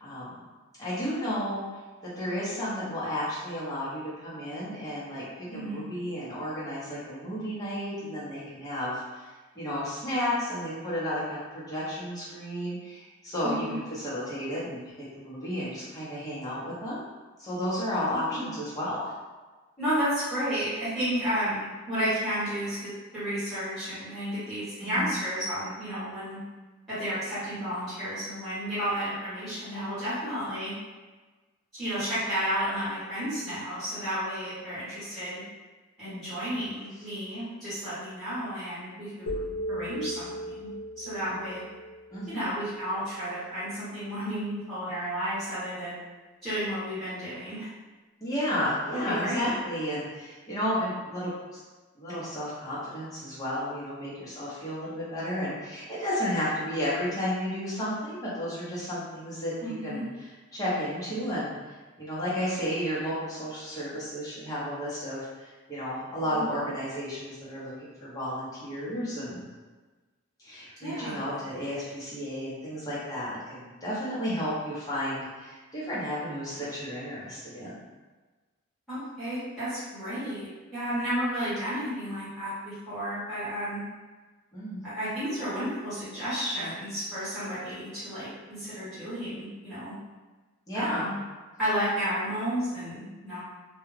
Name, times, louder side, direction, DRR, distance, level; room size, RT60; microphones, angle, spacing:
voice 1, 0.0-0.3 0.8-1.7 2.0-9.2 9.5-17.0 17.4-19.1 24.8-25.1 42.1-42.5 48.2-51.6 52.0-61.6 62.0-69.5 70.4-77.8 84.5-84.8 90.7-91.0, equal, 15° left, -9 dB, 0.9 m, -32 dB
voice 2, 5.5-5.8 13.4-13.8 18.3-18.5 19.8-26.4 26.9-30.7 31.7-35.4 36.0-39.4 39.7-40.1 40.5-40.7 41.0-41.6 42.3-45.9 46.4-47.7 48.9-49.5 59.6-60.1 66.2-66.6 70.8-71.2 78.9-83.8 84.8-89.9 90.7-91.1 91.6-93.4, equal, ahead, -15 dB, 1.2 m, -32 dB
sound 1, 39.3-43.3, equal, 85° left, 0.6 m, -37 dB
2.3 x 2.2 x 3.2 m, 1.3 s
head